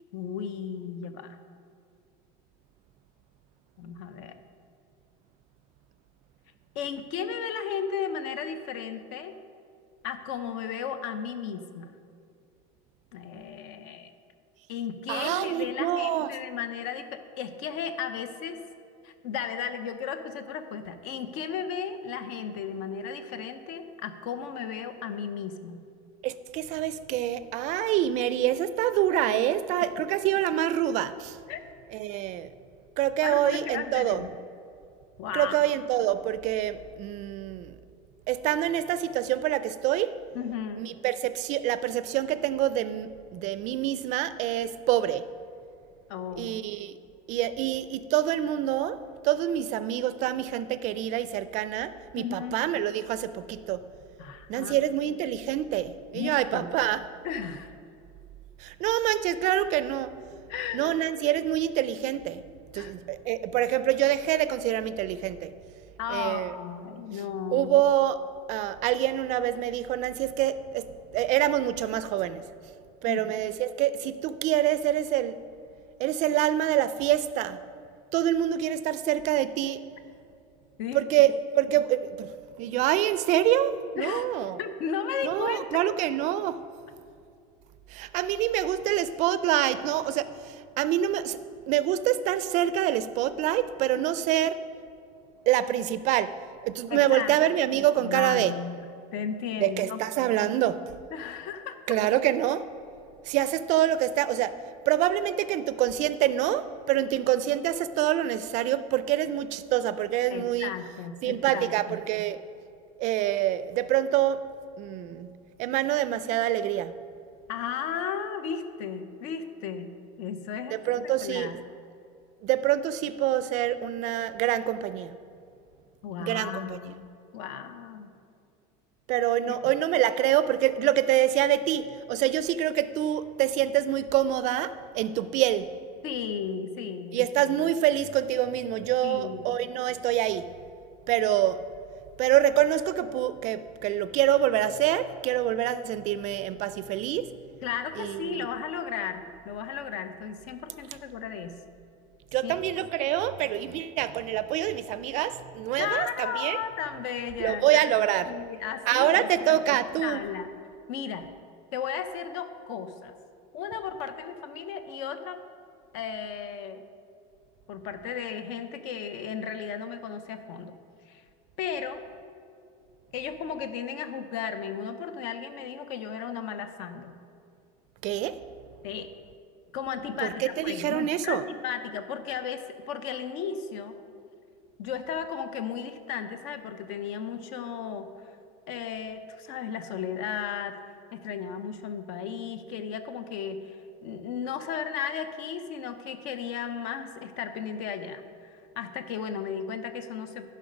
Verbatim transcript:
Uy, ya va. Vamos a ver. ¿En qué me ve la gente de manera diferente a cómo me veo a mí misma? Eh, ¿En qué Ay, me ve la Dios. gente de manera diferente? Es que a veces... Dale, dale, yo quiero escuchar tu respuesta. ¿En qué me ve la gente de manera diferente a cómo me veo a mí mismo? Es que, ¿sabes qué? Ay, Mary, esa está dura, ¿eh? Está, creo que ha sido la más ruda. Eh, creo que hoy en todo. Wow. Creo que hoy en todo, porque mmm, estando en esta situación por la que estoy, uh-huh. mi percepción, la percepción que tengo de, de mí misma es pobre. Oh. Y, y, y, y todo el mundo, todos mis amigos, toda mi gente querida y cercana, mi uh-huh. papá me lo dijo hace poquito. Nancy, eres muy inteligente. Y yo, ay, papá. No manches, claro que no. No, Nancy, eres muy inteligente. Entonces, eh, por ejemplo, yo dejé de considerarme inteligente. Oh, eh, no. Hubo, uh, alguien una vez me dijo, Nancy, es que es, eh, éramos mucho más jóvenes, pero me decía, es que si tú quieres, eres el, eres el alma de la fiesta. Todo el mundo quiere estar cerca de ti. ¿Sí? Porque, porque... Y yo, ay, ¿en serio? No, no me di no, cuenta. Claro que no. A mí ni me gusta el spotlight, ¿no? O sea, a mí no me... Me gusta estar cerca del spotlight, pero no ser la principal. Entonces me volteé a ver mi amigo con cara de... Te entiendo. ¿De qué estás hablando? Claro que no. Si haces todo lo que está... O sea, probablemente que en tu consciente no, pero en tu inconsciente haces todo lo necesario porque eres muy chistosa, porque eres exacto, muy simpática, exacto. porque... Eh, de pronto mmm, emano demasiada alegría. Ah, viste, viste. Eso es. De pronto sí, de pronto sí puedo ser una gran compañía. Wow. Gran compañía. Wow. Pero hoy no, hoy no me la creo porque lo que te decía de ti, o sea, yo sí creo que tú te sientes muy cómoda en tu piel. Sí, sí. Y estás muy feliz contigo mismo. Yo sí. hoy no estoy ahí, pero... Pero reconozco que, que, que lo quiero volver a hacer, quiero volver a sentirme en paz y feliz. Claro que y... sí, lo vas a lograr, lo vas a lograr, estoy cien por ciento segura de eso. Yo sí. también lo creo, pero y mira, con el apoyo de mis amigas nuevas ah, también tan bella. Lo voy a lograr. Así Ahora te toca, tú. Habla. Mira, te voy a decir dos cosas, una por parte de mi familia y otra eh, por parte de gente que en realidad no me conoce a fondo. Pero ellos como que tienden a juzgarme. En una oportunidad alguien me dijo que yo era una mala sangre. ¿Qué? Sí, como antipática. ¿Por qué te pues, dijeron eso? Antipática, porque a veces, porque al inicio yo estaba como que muy distante, ¿sabes? Porque tenía mucho, eh, tú sabes, la soledad, extrañaba mucho a mi país, quería como que no saber nada de aquí, sino que quería más estar pendiente de allá. Hasta que, bueno, me di cuenta que eso no se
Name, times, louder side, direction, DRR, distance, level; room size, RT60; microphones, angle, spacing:
voice 1, 0.1-1.4 3.8-4.4 6.7-9.4 10.0-11.9 13.1-14.1 14.7-18.6 19.0-25.8 31.5-31.6 33.2-34.3 35.2-35.6 40.3-40.9 46.1-46.6 52.1-52.6 54.2-54.7 56.1-56.7 57.2-57.7 60.5-61.0 62.7-62.9 66.0-67.8 73.1-73.4 80.8-81.0 84.0-85.8 96.9-97.4 98.0-98.9 99.1-100.0 101.1-102.0 110.3-112.0 117.5-119.9 120.2-121.6 126.0-127.1 127.3-128.1 129.5-129.6 136.0-137.5 139.0-139.5 147.6-151.5 152.4-152.6 155.8-157.8 158.3-159.3 160.0-160.5 160.9-161.3 161.7-163.1 163.5-165.4 165.9-166.8 167.7-170.7 171.1-171.2 171.6-172.0 173.1-177.2 178.8-179.1 179.7-184.0 184.8-188.1 188.7-190.8 191.1-193.8 194.0-200.5, left 7 dB, 70° left, 10 dB, 0.7 m, -35 dB
voice 2, 15.1-16.3 26.2-31.4 31.9-32.5 33.0-34.2 35.3-37.7 38.3-40.2 40.8-45.3 46.4-47.0 47.3-53.9 54.5-57.0 58.6-60.1 60.7-62.4 62.7-65.5 66.1-66.5 67.5-68.2 68.5-72.4 73.0-75.4 76.0-77.6 78.1-79.8 80.9-84.6 85.2-86.6 87.9-91.4 91.7-94.6 95.5-96.4 96.6-98.6 99.6-101.0 101.9-102.7 103.3-110.7 111.2-112.4 113.0-114.5 114.8-115.3 115.6-116.9 120.7-121.6 122.4-125.2 126.2-126.9 129.1-135.7 137.1-140.5 141.1-141.6 142.2-147.3 147.9-148.4 152.3-156.6 157.4-158.3 158.9-160.2 178.0-178.4 180.2-181.4, right 12 dB, 45° right, 14 dB, 0.4 m, -26 dB
11.0 x 5.4 x 5.2 m, 2.5 s
cardioid pair, 155°, 17 cm